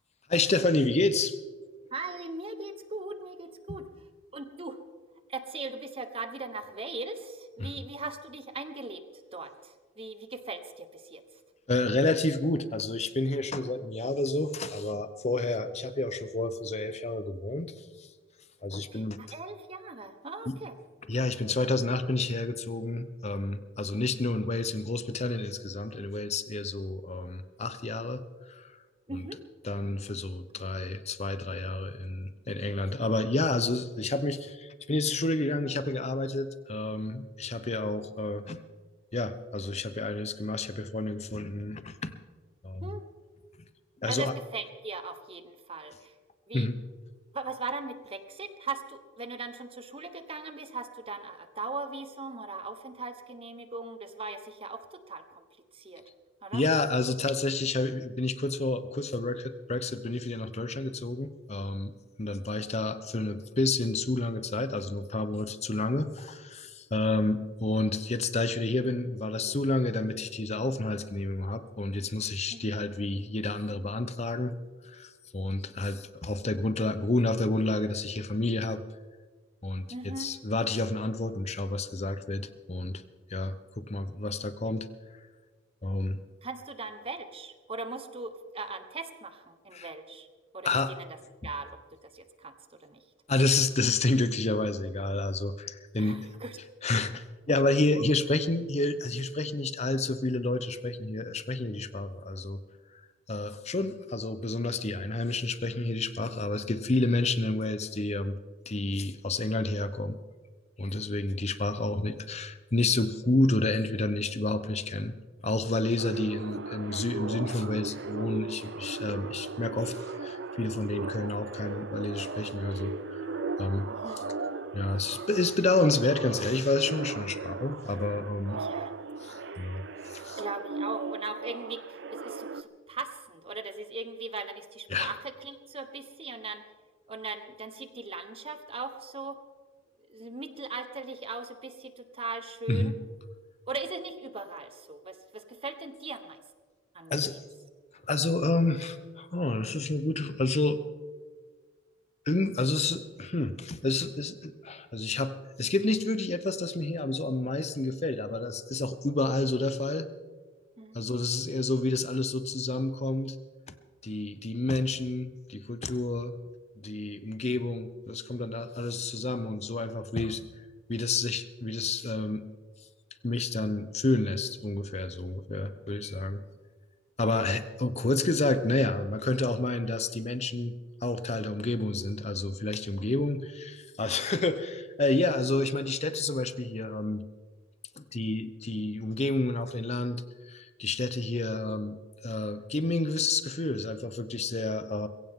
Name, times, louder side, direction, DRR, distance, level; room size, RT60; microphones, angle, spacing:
voice 1, 0.3-1.4 3.7-3.8 7.6-7.7 11.7-17.7 18.0-18.1 18.6-19.2 20.5-20.6 21.1-28.7 29.1-29.2 29.6-38.6 39.1-42.1 42.6-42.9 43.6-43.7 44.0-44.3 46.5-46.8 56.5-61.9 62.2-74.5 74.8-78.8 79.6-83.0 83.3-84.9 85.8-86.2 89.7-89.9 90.6-90.9 93.3-96.2 96.8-102.6 103.3-108.3 108.7-110.2 110.8-115.1 115.4-122.9 123.6-123.9 124.7-128.6 129.2-129.8 130.1-130.4 134.9-135.1 142.7-142.9 147.1-147.4 148.0-150.8 152.3-155.3 155.6-160.1 160.9-163.4 164.0-166.3 166.8-170.4 170.9-172.4 173.2-176.4 177.2-180.7 181.0-187.2 188.0-192.0 192.2-195.1, left 2 dB, 35° left, 12 dB, 0.8 m, -29 dB
voice 2, 1.9-3.9 4.3-4.8 5.3-9.0 9.3-11.2 18.9-20.8 29.1-29.4 42.8-43.0 44.1-46.1 46.5-46.7 47.3-55.4 55.7-56.0 56.4-56.6 72.5-72.6 79.9-80.3 86.4-90.3 90.5-91.1 91.4-92.5 92.8-93.0 96.0-96.6 97.9-98.0 123.9-124.2 128.6-128.9 130.4-136.6 137.1-139.4 140.1-142.9 143.7-146.4 146.9-147.4 160.8-161.0 177.2-177.5, right 3 dB, 30° right, 9 dB, 1.2 m, -39 dB
sound 1, 116.0-132.6, right 4 dB, 65° right, 0.6 m, -37 dB
21.5 x 16.5 x 3.7 m, 1.5 s
head